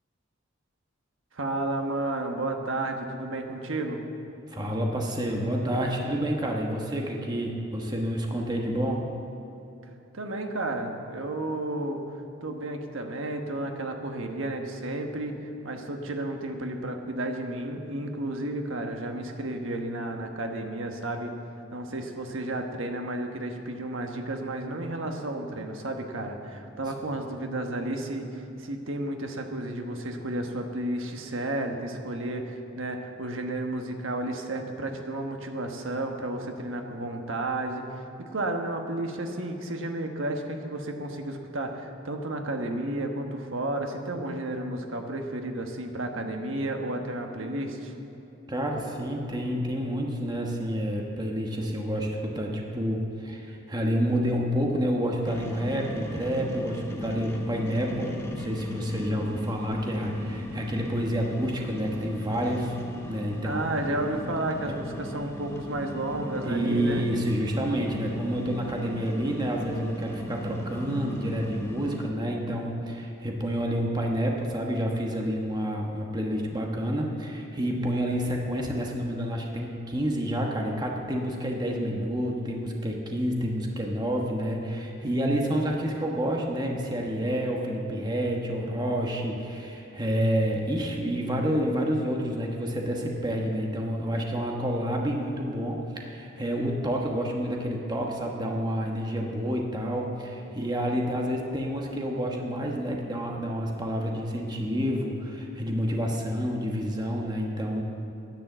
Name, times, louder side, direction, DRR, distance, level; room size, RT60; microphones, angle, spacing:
voice 1, 1.3-4.0 10.1-12.0 12.4-15.4 15.6-21.3 21.7-37.8 38.3-47.9 63.4-67.0, right 1 dB, 70° right, 4 dB, 1.3 m, -32 dB
voice 2, 4.5-9.1 48.5-62.8 63.1-63.7 64.7-64.8 66.4-107.8, equal, 20° right, 0 dB, 1.2 m, -29 dB
sound 1, 55.2-72.1, left 1 dB, 15° left, 1.1 m, -38 dB
10.5 x 10.0 x 7.9 m, 2.9 s
head